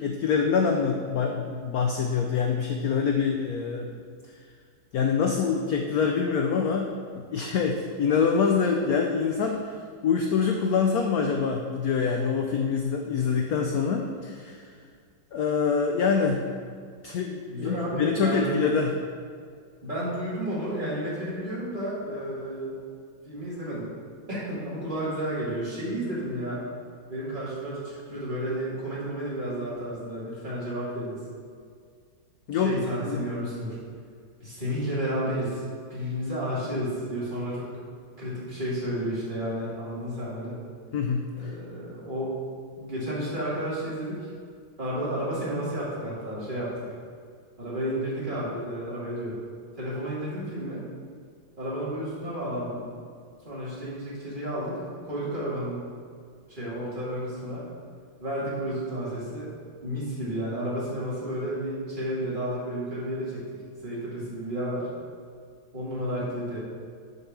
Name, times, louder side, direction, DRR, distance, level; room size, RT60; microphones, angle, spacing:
voice 1, 0.0-4.0 4.9-9.8 10.0-14.7 15.3-16.5 17.0-18.9 32.5-32.8 33.1-33.3 40.9-41.3, left 5 dB, 75° left, 3 dB, 0.8 m, -25 dB
voice 2, 17.5-18.5 19.8-22.7 23.2-23.9 24.3-26.6 27.1-31.2 32.5-33.8 34.4-35.6 35.9-37.7 38.2-40.6 41.3-42.3 42.8-44.3 44.8-46.7 47.6-49.4 49.8-50.8 51.6-52.8 53.4-55.8 56.5-57.6 58.2-59.5 59.8-63.4 63.8-64.9 65.7-66.6, right 1 dB, 25° right, -9 dB, 2.4 m, -31 dB
6.9 x 4.9 x 6.0 m, 2.1 s
omnidirectional pair, 2.1 m